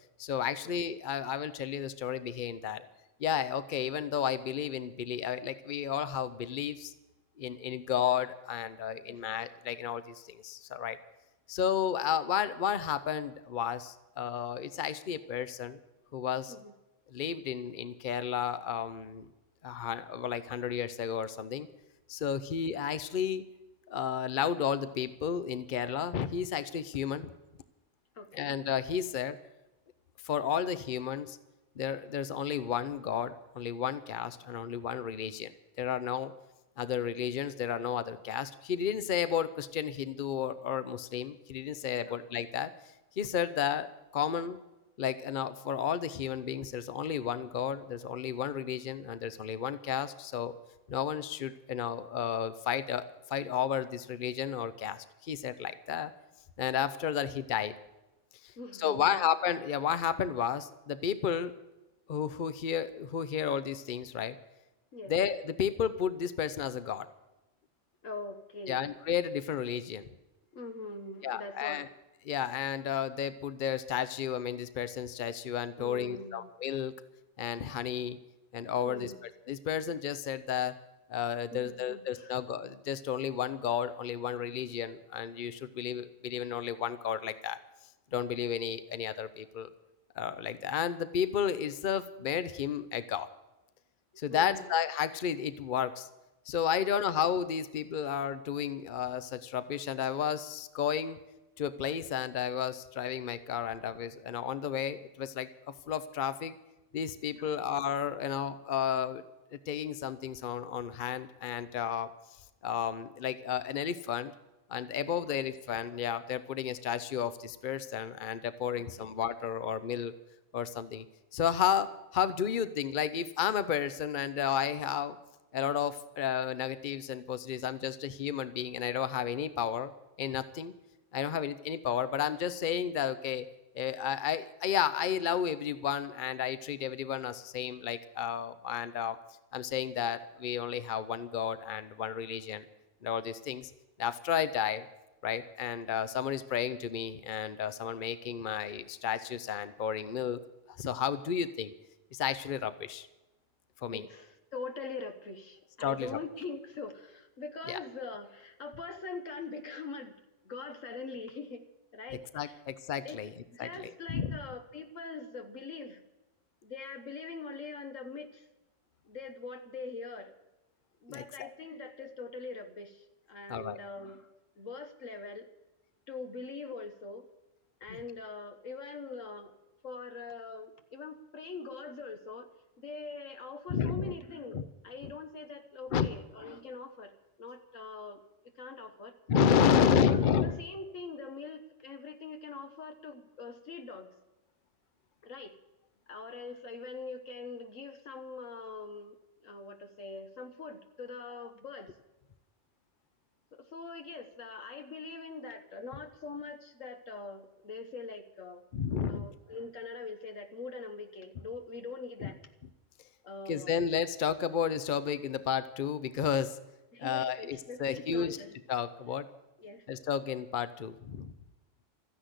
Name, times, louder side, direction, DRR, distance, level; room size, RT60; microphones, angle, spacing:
voice 1, 0.2-2.9 3.2-6.9 7.4-11.0 11.5-15.8 16.1-16.5 17.1-19.3 19.6-21.7 22.1-23.5 23.9-27.3 28.3-29.4 30.2-31.4 31.8-35.5 35.8-36.3 36.8-42.7 43.2-44.6 45.0-50.5 50.9-56.1 56.6-57.7 58.4-58.5 58.8-61.5 62.1-64.4 65.1-67.1 68.7-70.1 71.2-71.9 72.3-76.9 77.4-78.2 78.5-79.1 79.5-80.7 81.1-87.6 88.1-89.7 90.2-93.3 94.2-96.1 96.5-101.2 101.6-106.6 106.9-109.2 109.5-112.1 112.6-114.3 114.7-120.1 120.5-121.0 121.3-125.2 125.5-129.9 130.2-130.7 131.1-133.5 133.7-139.2 139.5-142.6 143.0-143.7 144.0-144.9 145.2-150.4 150.7-151.7 152.1-153.1 153.8-154.1 155.8-156.2 157.7-157.8 162.3-163.3 163.6-164.4 171.1-171.5 173.5-173.8 177.9-178.0 183.7-184.1 184.5-184.6 185.0-185.1 185.9-186.1 189.3-190.6 208.7-209.3 212.2-212.3 213.5-216.6 217.0-218.4 218.7-219.3 219.9-221.3, left 8 dB, 50° left, 13 dB, 0.7 m, -32 dB
voice 2, 28.1-28.5 42.1-42.2 58.6-59.2 64.9-65.1 68.0-68.8 70.5-71.8 75.8-76.5 78.8-79.2 81.5-82.3 94.3-94.7 96.8-96.9 107.4-107.7 115.3-115.4 118.7-118.8 153.9-161.6 161.9-162.6 163.0-163.2 163.5-166.0 166.6-168.5 169.0-170.3 171.0-175.5 176.1-177.3 177.8-179.5 179.8-182.5 182.8-187.1 187.4-189.2 189.8-194.2 195.2-195.6 196.1-201.9 203.5-208.6 209.1-212.4 213.2-213.8 216.9-218.5 219.6-219.8, left 4 dB, 85° left, 7 dB, 1.6 m, -43 dB
14.0 x 10.0 x 8.1 m, 0.99 s
omnidirectional pair, 1.3 m